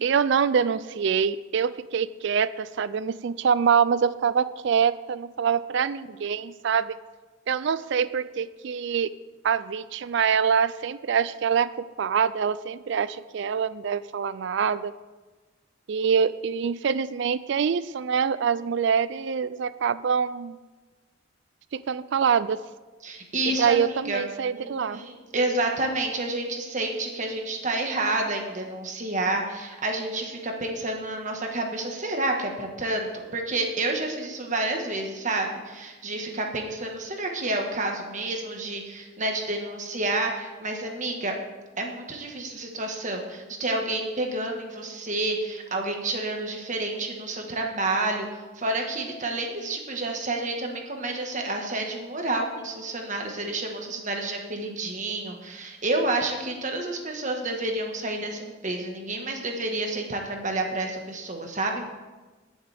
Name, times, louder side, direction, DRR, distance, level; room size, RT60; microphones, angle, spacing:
voice 1, 0.0-7.0 7.5-9.1 9.4-11.7 12.0-14.9 15.9-20.6 21.7-22.6 23.6-25.0, right 7 dB, 60° right, 16 dB, 0.4 m, -25 dB
voice 2, 23.0-24.2 24.5-41.3 41.8-61.8, right 2 dB, 40° right, 2 dB, 1.5 m, -29 dB
21.5 x 7.1 x 3.5 m, 1.3 s
head